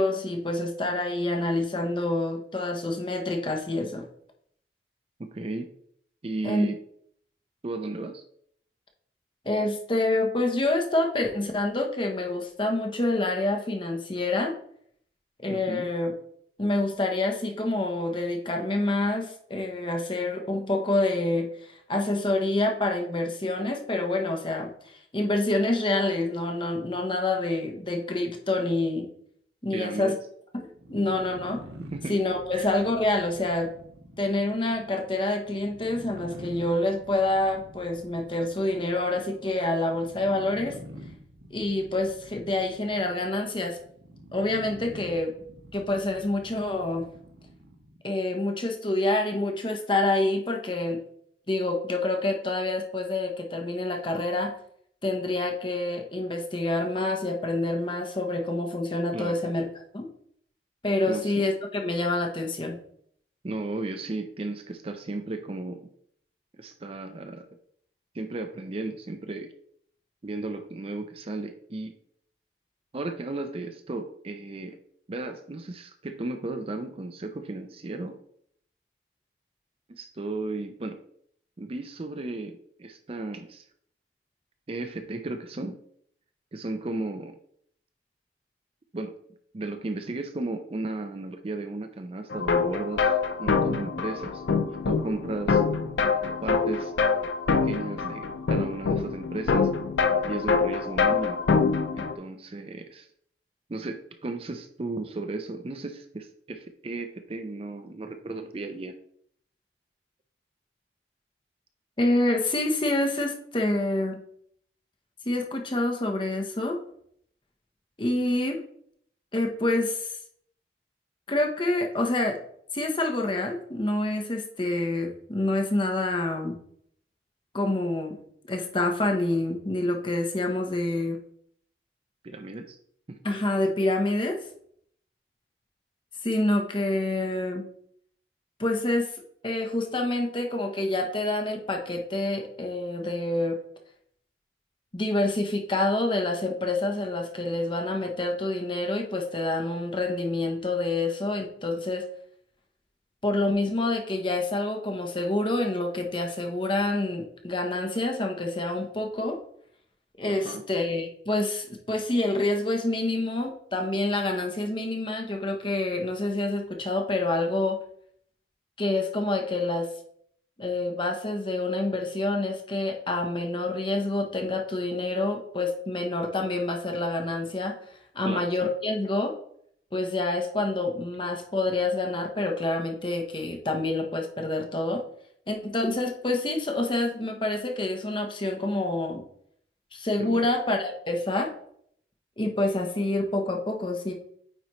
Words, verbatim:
y pues estar ahí analizando todas sus métricas y eso. Ok. En- ¿Y tú a dónde vas? este, pues yo estaba pensando que me gusta mucho el área financiera. Ujú. Eh, Me gustaría así como dedicarme más eh, a hacer un poco de asesoría para inversiones, pero bueno, o sea, inversiones reales, no, no, no nada de, de cripto ni, ni esas, Pirámides. no, no, no, sino pues algo real, o sea, tener una cartera de clientes a las que yo les pueda pues meter su dinero ahora sí que a la bolsa de valores y pues ge- de ahí generar ganancias. Obviamente que, que pues es mucho, eh, mucho estudiar y mucho estar ahí porque digo, yo creo que todavía después de que termine la carrera tendría que investigar más y aprender más sobre cómo funciona todo Claro. ese mercado, pero No, sí sí. es lo que me llama la atención. No, obvio, sí. Tienes que estar siempre como, está siempre aprendiendo, siempre viendo lo nuevo que sale. Y ahora que hablas de esto, eh, verás, no sé si es que tú me puedas dar un consejo financiero. Estoy, bueno, vi sobre estas E F T, creo que son, que son como, bueno, de lo que investigué es como una analogía de una canasta donde guardas un montón de empresas y tú compras partes pequeñas de cada una de esas empresas y es un riesgo mínimo. Entonces, no sé, ¿tú ¿conoces tú sobre eso? No sé si es F- E F T, no, no recuerdo, lo vi ayer. Eh, sí, sí es este, sí he escuchado sobre eso y eh, pues creo que, o sea, sí es algo real, no es este, no es nada como estafa ni, ni lo que decíamos de, Pirámides. ajá, de pirámides, sino que pues es eh, justamente como que ya te dan el paquete eh, de diversificado de las empresas en las que les van a meter tu dinero y pues te dan un rendimiento de eso, entonces por lo mismo de que ya es algo como seguro en lo que te aseguran ganancias, aunque sea un poco, Ajá. este, pues, pues sí, el riesgo es mínimo, también la ganancia es mínima. Yo creo que, no sé si has escuchado, pero algo que es como de que las eh, bases de una inversión es que a menor riesgo tenga tu dinero, pues menor también va a ser la ganancia. A Claro, mayor sí. riesgo, pues ya es cuando más podrías ganar, pero claramente que también lo puedes perder todo. Entonces, pues sí, so- o sea, me parece que es una opción como Segura. segura para empezar y pues así ir poco a poco, sí.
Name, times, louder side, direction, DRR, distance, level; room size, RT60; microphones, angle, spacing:
voice 1, 0.0-4.0 6.4-6.7 9.4-14.5 15.4-16.1 16.6-29.1 29.6-30.2 30.5-31.6 32.1-33.7 34.2-40.8 41.5-43.8 44.3-45.3 45.7-47.0 48.0-51.0 51.5-54.5 55.0-59.6 59.9-60.1 60.8-62.8 112.0-114.2 115.3-116.8 118.0-118.6 119.3-120.1 121.3-122.4 122.7-126.5 127.5-128.2 128.5-131.2 133.2-134.4 136.2-137.7 138.6-139.1 139.4-143.6 144.9-152.0 153.2-159.4 160.2-167.8 168.8-169.9 170.6-177.8 178.1-179.3 179.9-185.0 185.5-189.2 189.9-191.5 192.4-194.1, left 2 dB, 30° left, 2 dB, 0.9 m, -27 dB
voice 2, 5.2-5.7 6.2-6.8 7.6-8.2 15.5-15.9 29.7-30.2 31.9-32.1 32.5-32.7 59.1-59.4 61.1-61.5 63.4-65.8 66.6-67.5 68.1-69.5 70.2-71.9 72.9-74.8 75.1-78.2 80.0-81.0 81.6-83.6 84.7-85.8 86.5-87.4 88.9-89.1 89.5-94.4 94.7-95.6 96.4-96.9 97.5-99.7 100.2-101.4 101.9-103.1 103.7-109.0 132.2-132.8 133.1-133.2 160.3-160.6 178.2-178.7 190.2-190.5, right 2 dB, 35° right, 7 dB, 0.5 m, -34 dB
sound 1, 30.7-48.0, right 1 dB, 85° right, 1.0 m, -47 dB
sound 2, 92.3-102.1, left 5 dB, 90° left, 0.5 m, -25 dB
9.0 x 4.1 x 3.1 m, 0.67 s
head